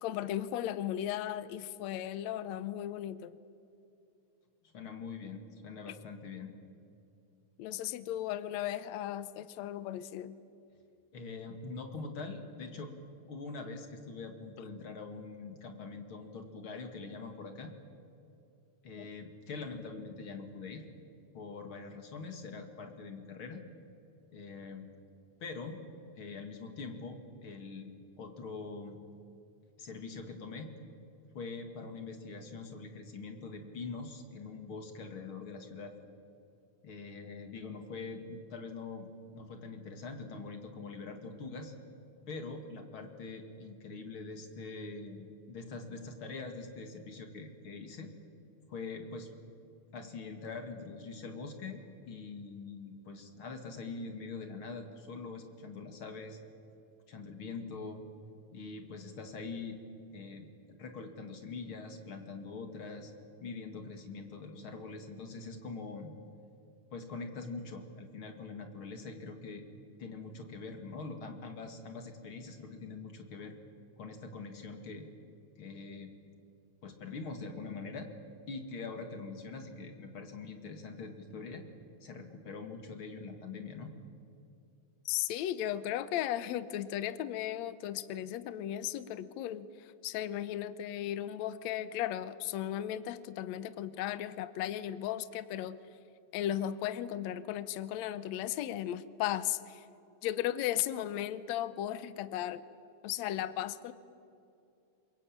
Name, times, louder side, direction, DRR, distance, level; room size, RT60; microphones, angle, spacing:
voice 1, 0.0-3.4 5.9-6.0 7.6-10.4 19.0-19.1 85.1-95.8 96.3-99.9 100.2-102.6 103.0-103.9, left 12 dB, 70° left, 14 dB, 2.0 m, -36 dB
voice 2, 4.6-6.5 11.1-12.9 13.3-17.7 18.8-20.9 21.3-23.6 24.3-24.9 25.4-25.8 26.2-29.0 29.8-30.7 31.3-35.9 36.8-41.7 42.3-48.1 48.7-49.3 49.9-56.4 57.1-58.0 58.5-59.8 60.1-63.1 63.4-66.1 66.9-69.6 70.0-73.6 74.0-75.1 75.6-76.1 76.8-78.1 78.5-81.7 82.0-83.9, left 4 dB, 45° left, 5 dB, 2.5 m, -43 dB
26.5 x 22.5 x 8.7 m, 2.6 s
omnidirectional pair, 3.6 m